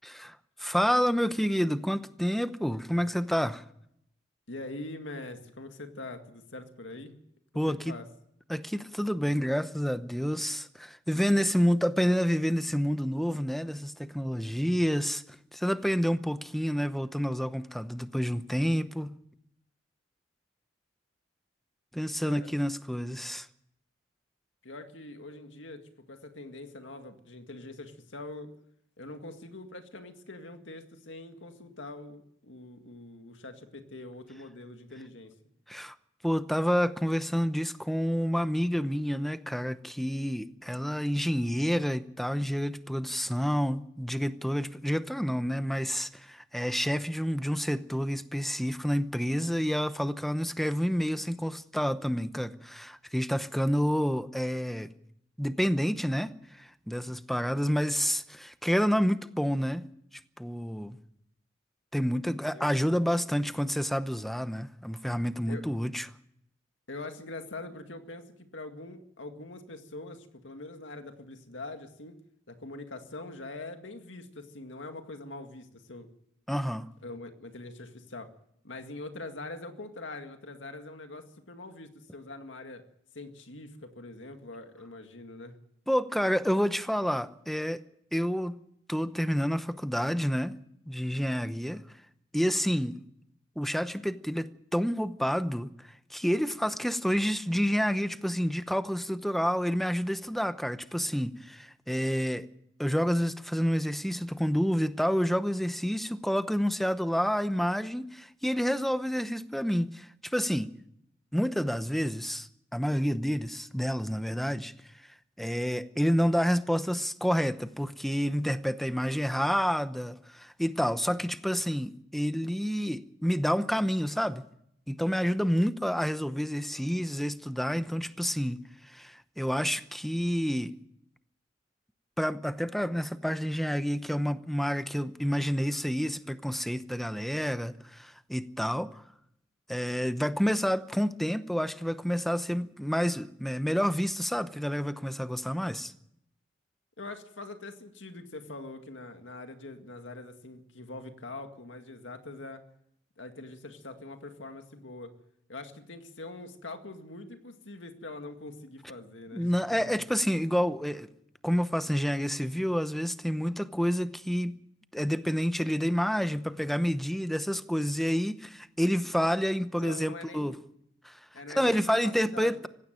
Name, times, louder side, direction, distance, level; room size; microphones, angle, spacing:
voice 1, 0.0-3.6 7.5-8.0 8.5-15.2 15.5-19.2 21.9-23.5 35.7-35.9 36.2-54.9 55.4-59.8 60.4-61.0 61.9-66.1 76.5-76.9 85.9-87.8 88.1-88.6 88.9-90.6 90.9-91.8 92.3-93.0 93.6-102.5 102.8-110.7 111.3-114.7 115.4-124.4 124.9-128.6 128.9-130.7 132.2-139.0 139.7-145.9 159.3-161.1 161.4-164.6 164.9-170.6 171.0-171.2 171.5-172.7, equal, ahead, 0.8 m, -29 dB
voice 2, 4.5-7.2 7.7-8.1 22.2-22.5 24.6-28.5 29.0-35.4 62.5-62.7 65.5-65.7 66.9-72.2 72.5-76.1 77.0-78.3 78.6-82.8 83.1-85.6 147.0-152.6 153.2-155.1 155.5-160.0 169.8-170.6 171.3-172.7, left 2 dB, 90° left, 2.0 m, -43 dB
18.5 x 16.0 x 9.0 m
head